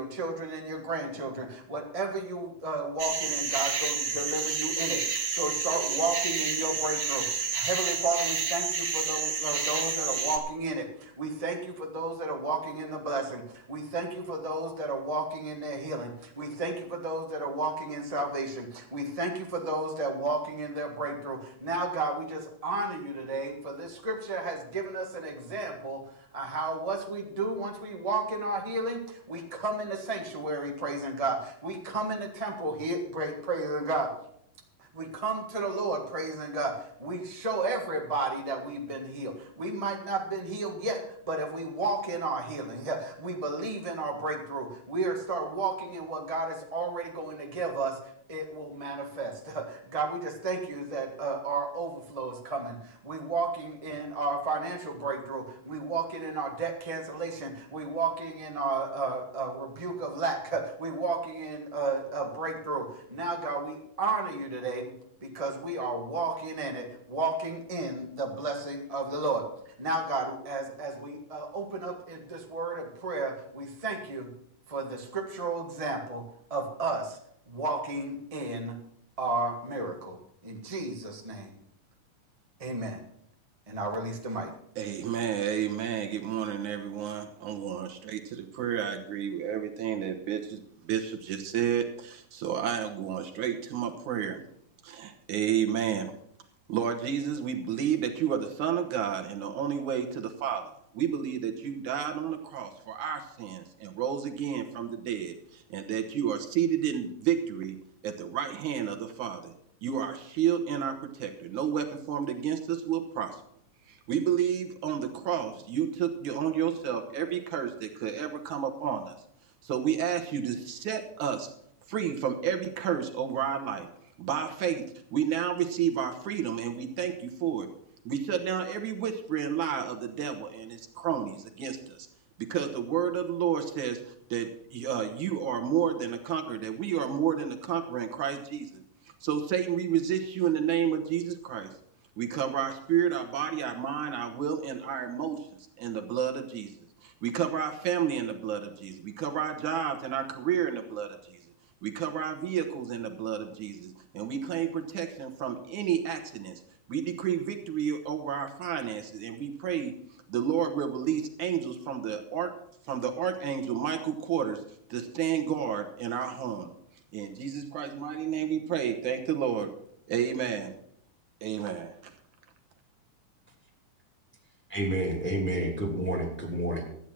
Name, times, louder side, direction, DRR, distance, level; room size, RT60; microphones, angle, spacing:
voice 1, 0.0-26.0 26.3-34.1 34.8-64.9 65.2-74.3 74.7-76.2 76.5-77.2 77.5-78.8 79.2-80.2 80.4-81.5 82.6-83.0 83.7-84.5, right 3 dB, 30° right, 1 dB, 0.6 m, -33 dB
sound 1, 3.0-10.4, right 6 dB, 45° right, 2.1 m, -30 dB
voice 2, 84.8-94.4 94.8-96.1 96.7-107.8 108.0-109.5 109.8-113.4 113.9-119.2 119.6-121.5 121.9-127.7 128.1-132.1 132.4-141.8 142.2-151.5 151.8-156.6 156.9-162.5 162.8-166.8 167.1-169.7 170.1-170.8 171.4-172.1, right 9 dB, 70° right, 4 dB, 2.6 m, -31 dB
voice 3, 174.7-176.8, right 1 dB, 5° left, 1 dB, 2.1 m, -29 dB
13.5 x 9.1 x 6.1 m, 0.69 s
omnidirectional pair, 3.7 m